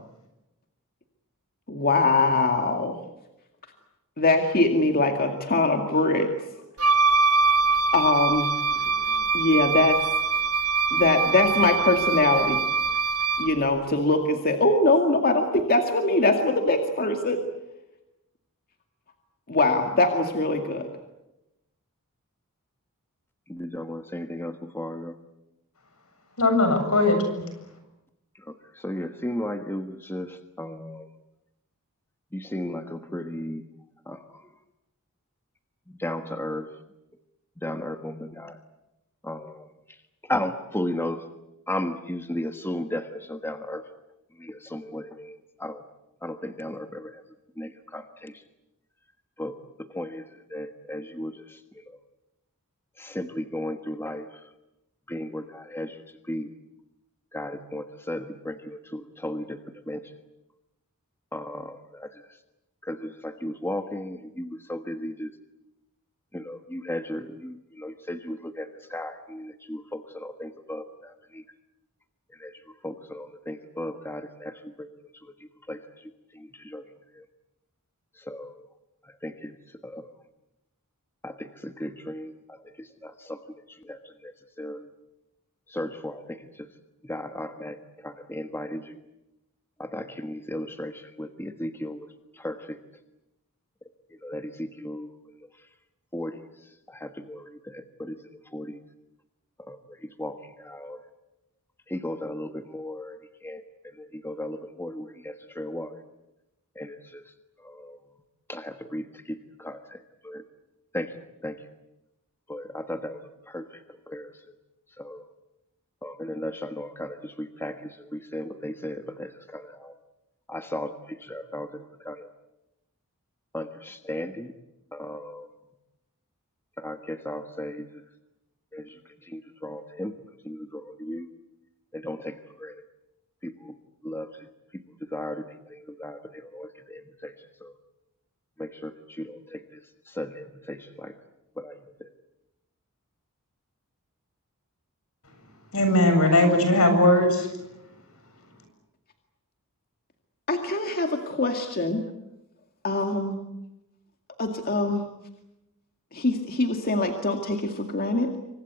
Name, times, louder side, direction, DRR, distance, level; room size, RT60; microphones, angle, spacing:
voice 1, 1.7-3.0 4.2-6.3 7.9-8.5 9.3-10.0 10.9-12.6 13.4-17.4 19.5-20.9 150.5-152.0 152.8-153.4 154.4-155.0 156.1-158.3, left 2 dB, 45° left, 4 dB, 2.2 m, -22 dB
Wind instrument woodwind instrument, 6.8-13.6, right 4 dB, 90° right, 1.4 m, -23 dB
voice 2, 23.5-25.1 28.8-31.1 32.3-33.6 34.1-34.2 36.0-36.7 37.6-38.6 39.2-39.7 40.3-41.2 41.7-43.8 44.4-45.8 46.2-47.2 47.6-48.3 49.4-49.6 49.9-50.2 50.5-51.3 53.0-54.3 55.1-56.0 56.3-56.5 57.3-59.6 59.9-60.0 61.3-62.1 62.8-65.3 66.3-71.4 72.4-72.5 72.8-74.9 75.7-75.8 76.3-76.8 77.2-77.3 78.3-78.6 79.2-79.5 79.8-80.1 81.2-82.3 83.0-83.4 83.8-84.3 84.6-84.8 85.7-86.4 87.0-87.8 88.0-88.9 89.8-92.1 92.4-92.8 94.2-95.1 96.1-96.3 96.9-98.2 98.5-98.8 99.7-99.8 100.2-101.0 101.9-103.6 104.0-106.0 106.8-107.2 107.6-108.0 108.5-110.0 110.2-110.4 110.9-111.1 111.4-111.5 112.5-113.2 113.5-113.6 114.1-114.3 115.0-115.2 116.0-119.9 120.5-121.7 122.0-122.3 123.5-124.5 124.9-125.5 126.8-127.9 128.7-128.9 129.3-130.1 130.4-131.3 131.9-132.7 133.4-133.7 134.0-134.3 135.1-135.4 135.7-136.2 136.5-137.3 137.6-137.7 138.6-139.6 140.1-141.1 141.6-142.1, left 1 dB, 10° left, 7 dB, 1.3 m, -35 dB
voice 3, 26.4-27.4 145.7-147.5, left 1 dB, 75° left, 7 dB, 7.6 m, -19 dB
28.0 x 25.0 x 8.2 m, 0.90 s
head